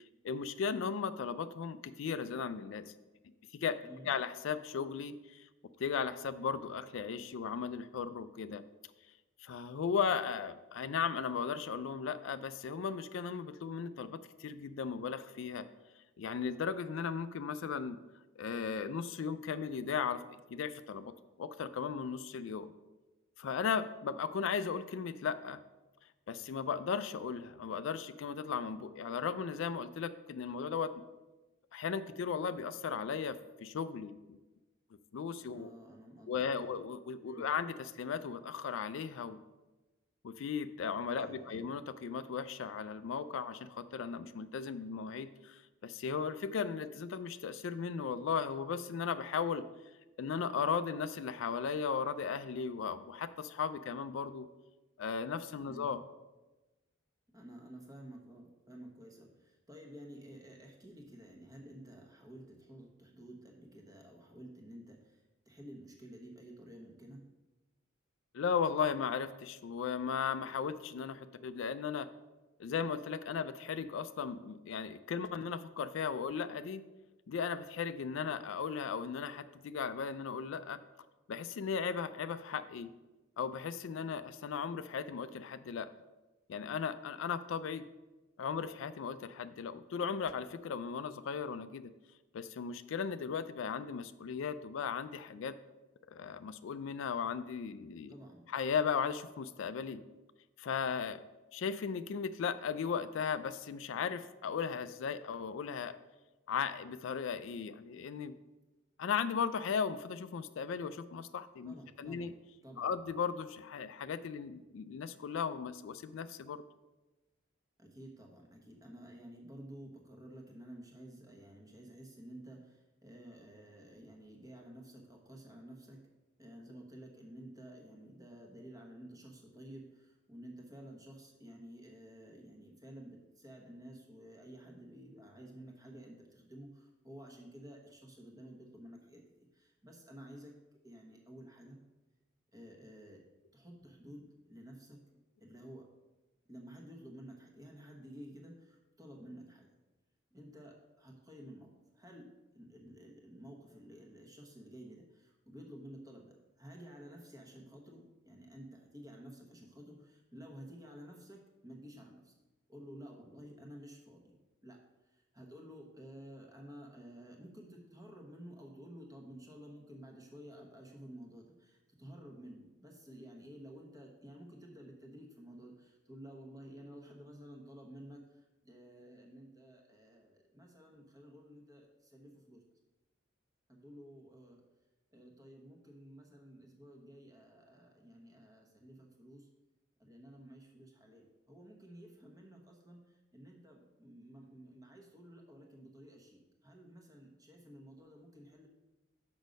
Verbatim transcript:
المشكلة إن هُم طلباتهم كتيرة زيادة عن اللازم، يعني بتيجي بتيجي على حساب شغلي، وبتيجي على حساب برضه أكل عيشي وعملي الحُر وكده. فهو آآ أي نعم أنا ما باقدرش أقول لهم لأ، بس هُم المشكلة إن هُم بيطلبوا منّي طلبات كتير جدًا مُبالغ فيها، يعني لدرجة إن أنا ممكن مثلًا آآ نُص يوم كامل يضيع على يضيع في طلباتهم وأكتر كمان من نُص اليوم. فأنا بابقى أكون عايز أقول كلمة لأ، بس ما باقدرش أقولها، ما باقدرش الكلمة تطلع من بُقّي، على الرغم إن زي ما قُلت لك إن الموضوع دوّة أحيانًا كتير والله بيأثّر عليّا في شغلي وفي فلوسي و و و و وبيبقى عندي تسليمات وباتأخّر عليها و وفي ت عملاء بيقيّموني تقييمات وِحشة على الموقع عشان خاطر أنا مش ملتزم بالمواعيد، بس هو الفكرة إن الالتزام ده مش تقصير منّي والله، هو بس إن أنا باحاول إن أنا أراضي الناس اللي حواليّا وأراضي أهلي و وحتّى أصحابي كمان برضه آآ نفس النظام. أنا أنا فاهمك آه، فاهمك كويس أوي. طيب يعني آآ، آآ، احكِ لي كده يعني هل أنت حاولت تحط حدود قبل كده أو حاولت إن أنت تحل المشكلة دي بأي طريقة ممكنة؟ لا والله ما عرفتش، وما ما حاولتش إن أنا أحط حدود، لإن أنا زي ما قُلت لك أنا باتحرج أصلًا يعني الكلمة إن أنا أفكّر فيها وأقول لأ دي، دي أنا باتحرج إن أنا أقولها أو إن أنا حتى تيجي على بالي إن أنا أقول لأ، باحس إن هي عيبة عيبة في حقي، أو باحس إن أنا أصل أنا عمري في حياتي ما قُلت لحد لأ، يعني أنا أنا أنا بطبعي عمري في حياتي ما قُلت لحد لأ، وطول عمري على فكرة من وأنا صغير وأنا كده، بس المشكلة إن دلوقتي بقى عندي مسؤوليات وبقى عندي حاجات آآ مسؤول منها وعندي طبعًا. حياة بقى وعايز أشوف مستقبلي، فشايف إن كلمة لأ جه وقتها، بس مش عارف أقولها إزاي أو أقولها ع بطريقة إيه يعني، لإني أنا عندي برضه حياة والمفروض أشوف مستقبلي وأشوف مصلحتي، مش طبعًا، طبعًا، هتنّيني طبعًا. أقضّي برضه ش ح حاجات ال الناس كلّها ومس وأسيب نَفْسي برضه. أكيد طبعًا، أكيد. أنا يعني برضه باكرّر لك إن أنا مش عايز يعني مش عايز أحس إن أنت آآ يعني جاي على نَفْسك أو قاسي على نَفْسك، آآ زي ما قُلت لك إن أنت يعني ده دليل على إن أنت شخص طيب، وإن أنت فعلًا شخص يعني آآ يعني فعلًا بتساعد الناس، وأي حد بيبقى عايز منّك حاجة أنت بتخدمه، وهو عشان كده الشخص اللي قدّامك بيطلب منّك حاجات كتير. بس أنا عايزك يعني أول حاجة آآ آآ تحُط حدود لنَفْسك، اللي هو لمّا حد يطلب منّك حاجة، يعني حد جه كده وطلب منّك حاجة، أنت هتقيّم الموقف، هل ال ال ال الموقف ال ال الشخص اللي جاي لي ده وبيطلب منّي الطلب ده، هاجي على نَفْسي عشان خاطره؟ يعني أنت هتيجي على نَفْسك عشان خاطره؟ لو هتيجي على نَفْسك ما تجيش على نَفْسك، قُل له لأ والله أنا مش فاضي، لأ، هتقول له آآ أنا آآ ممكن تتهرّب منّه أو تقول له طَب إن شاء الله ممكن بعد شوية أبقى أشوف الموضوع ده، تتهرّب منّه، بس يعني إيه، لو أنت يعني ممكن تبدأ بالتدريج في الموضوع ده. تقول لا والله يعني لو حد مثلًا طلب منّك آآ إن أنت آآ مثلًا خلّينا نقول إن أنت تسلّفه فلوس مثلًا، هتقول له آآ آآ طيب ممكن مثلًا الأسبوع الجاي آآ يعني أسلّفك فلوس لإن أنا معييش فلوس حاليًا، هو ممكن يفهم منّك أصلًا إن أنت م م عايز تقول له لأ ولكن بطريقة شيك، هل مثلًا شايف إن الموضوع ده ممكن يحل؟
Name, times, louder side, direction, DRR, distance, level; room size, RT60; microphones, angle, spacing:
voice 1, 0.2-2.8 3.5-3.8 4.1-5.5 5.8-8.6 9.4-15.7 16.2-18.0 18.4-21.1 21.4-22.7 23.4-25.6 26.3-30.9 31.7-34.4 35.1-35.7 36.3-39.4 40.2-49.7 50.2-54.5 55.0-56.0 68.3-72.1 72.6-76.8 77.3-80.8 81.3-82.9 83.4-85.9 86.5-87.8 88.4-91.9 92.3-95.6 96.1-98.1 98.5-100.0 100.6-101.2 101.5-106.0 106.5-108.3 109.0-112.3 112.8-116.6, left 6 dB, 75° left, 13 dB, 0.3 m, -36 dB
voice 2, 3.8-4.2 35.4-36.8 37.3-37.5 41.1-41.7 55.6-56.0 57.3-67.2 98.1-98.4 111.6-112.3 112.6-112.9 117.8-126.0 126.4-140.5 140.8-141.8 142.5-143.2 143.5-145.0 145.4-145.9 146.5-149.7 150.3-162.3 162.7-164.3 164.6-182.6 183.7-184.6 185.1-189.5 190.0-198.7, equal, 20° right, 1 dB, 1.0 m, -52 dB
6.3 x 5.2 x 5.1 m, 1.1 s
head